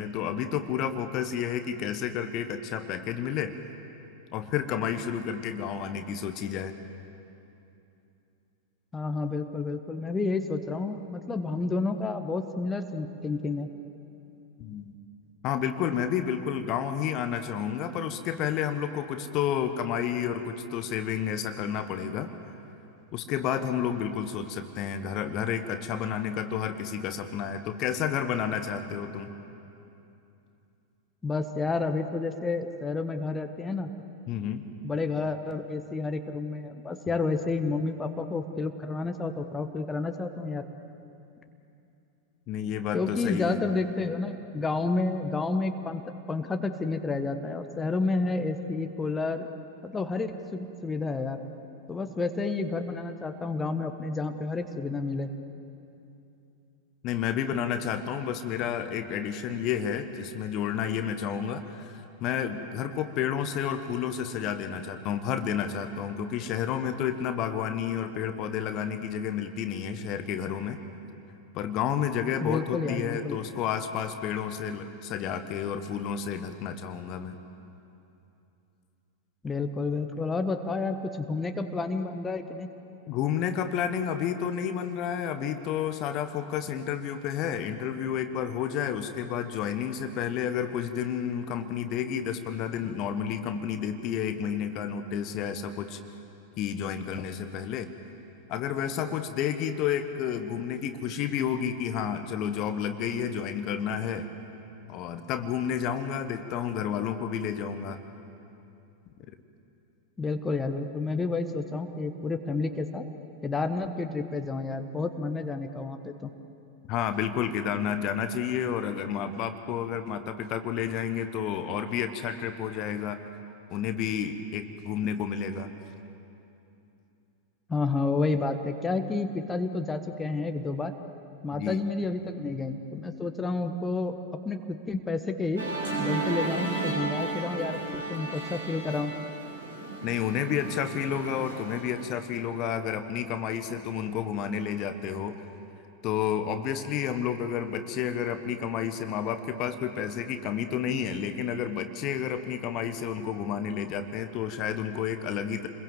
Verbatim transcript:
तो अभी तो पूरा फोकस ये है कि कैसे करके एक अच्छा पैकेज मिले और फिर कमाई शुरू करके गांव आने की सोची जाए। हाँ हाँ, बिल्कुल बिल्कुल, मैं भी यही सोच रहा हूँ। मतलब हम दोनों का बहुत सिमिलर थिंकिंग है। हाँ बिल्कुल, मैं भी बिल्कुल गांव ही आना चाहूंगा, पर उसके पहले हम लोग को कुछ तो कमाई और कुछ तो सेविंग ऐसा करना पड़ेगा। उसके बाद हम लोग बिल्कुल सोच सकते हैं। घर घर एक अच्छा बनाने का तो हर किसी का सपना है। तो कैसा घर बनाना चाहते हो तुम? बस यार, अभी तो जैसे शहरों में घर रहते हैं ना, हम्म। बड़े घर, एसी हर एक रूम में, बस यार वैसे ही मम्मी पापा को फील करवाना चाहता हूँ, प्राउड फील कराना चाहता हूँ यार। नहीं, ये बात तो क्योंकि सही है। ज्यादातर देखते हो ना, गांव में गांव में एक पंख, पंखा तक सीमित रह जाता है, और शहरों में है एसी, कूलर, मतलब हर एक सु, सुविधा है यार। तो बस वैसे ही ये घर बनाना चाहता हूँ गांव में अपने, जहाँ पे हर एक सुविधा मिले। नहीं, मैं भी बनाना चाहता हूँ। बस मेरा एक एडिशन ये है जिसमें जोड़ना ये मैं चाहूँगा। मैं घर को पेड़ों से और फूलों से सजा देना चाहता हूँ, भर देना चाहता हूँ, क्योंकि शहरों में तो इतना बागवानी और पेड़ पौधे लगाने की जगह मिलती नहीं है शहर के घरों में। पर गांव में जगह बहुत बिल्कुल होती यार, है, तो बिल्कुल। उसको आसपास पेड़ों से सजा के और फूलों से ढकना चाहूंगा मैं। बिल्कुल बिल्कुल, और बताओ यार, कुछ घूमने का प्लानिंग बन रहा है कि नहीं? घूमने का प्लानिंग अभी तो नहीं बन रहा है। अभी तो सारा फोकस इंटरव्यू पे है। इंटरव्यू एक बार हो जाए, उसके बाद ज्वाइनिंग से पहले अगर कुछ दिन कंपनी देगी, दस पंद्रह दिन, नॉर्मली कंपनी देती है एक महीने का नोटिस या ऐसा कुछ कि ज्वाइन करने से पहले। अगर वैसा कुछ देगी तो एक घूमने की खुशी भी होगी कि हाँ चलो जॉब लग गई है, ज्वाइन करना है। और तब घूमने जाऊंगा, देखता हूँ घर वालों को भी ले जाऊंगा। बिल्कुल यार, बिल्कुल, मैं भी वही सोचा हूँ कि पूरे फैमिली के साथ केदारनाथ की ट्रिप पे जाऊँ यार, बहुत मन है जाने का वहाँ पे तो। हाँ बिल्कुल, केदारनाथ जाना चाहिए। और अगर माँ बाप को, अगर माता पिता को ले जाएंगे तो और भी अच्छा ट्रिप हो जाएगा। उन्हें भी एक घूमने को मिलेगा। हाँ हाँ, वही बात है। क्या है कि पिताजी तो जा चुके हैं एक दो बार, जी। माताजी मेरी अभी तक नहीं गई, तो मैं सोच रहा हूँ उनको अपने खुद के पैसे के ही दम पे ले जाऊँ, उनको घुमा फिराऊँ यार, अच्छे से उनको अच्छा फील कराऊँ। नहीं, उन्हें भी अच्छा फील होगा और तुम्हें भी अच्छा फील होगा अगर अपनी कमाई से तुम उनको घुमाने ले जाते हो। तो ऑब्वियसली हम लोग, अगर बच्चे अगर अपनी कमाई से, माँ बाप के पास कोई पैसे की कमी तो नहीं है, लेकिन अगर बच्चे अगर अपनी कमाई से उनको घुमाने ले जाते हैं तो शायद उनको एक अलग ही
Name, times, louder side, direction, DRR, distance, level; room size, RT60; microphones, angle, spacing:
voice 1, 0.0-3.6 4.3-6.7 14.6-14.9 15.4-22.3 23.1-29.3 34.3-34.7 42.5-43.6 57.0-70.8 71.5-77.4 83.1-96.0 96.6-97.9 98.5-104.3 104.9-108.0 116.9-123.2 123.7-125.7 131.5-131.8 140.0-145.4 146.0-155.7, left 8 dB, 40° left, 9 dB, 1.2 m, -30 dB
voice 2, 8.9-13.7 31.2-33.9 34.8-40.6 42.9-46.0 46.3-49.5 49.8-51.4 51.9-55.3 72.4-73.4 79.4-82.7 110.2-113.0 113.4-116.3 127.7-130.9 131.4-134.1 134.4-135.6 136.0-137.8 138.1-139.1, left 3 dB, 15° left, 6 dB, 1.3 m, -30 dB
Musical instrument, 135.6-142.0, right 2 dB, 75° right, 5.9 m, -33 dB
28.5 x 21.5 x 7.8 m, 2.8 s
figure-of-eight pair, 90°, 0 cm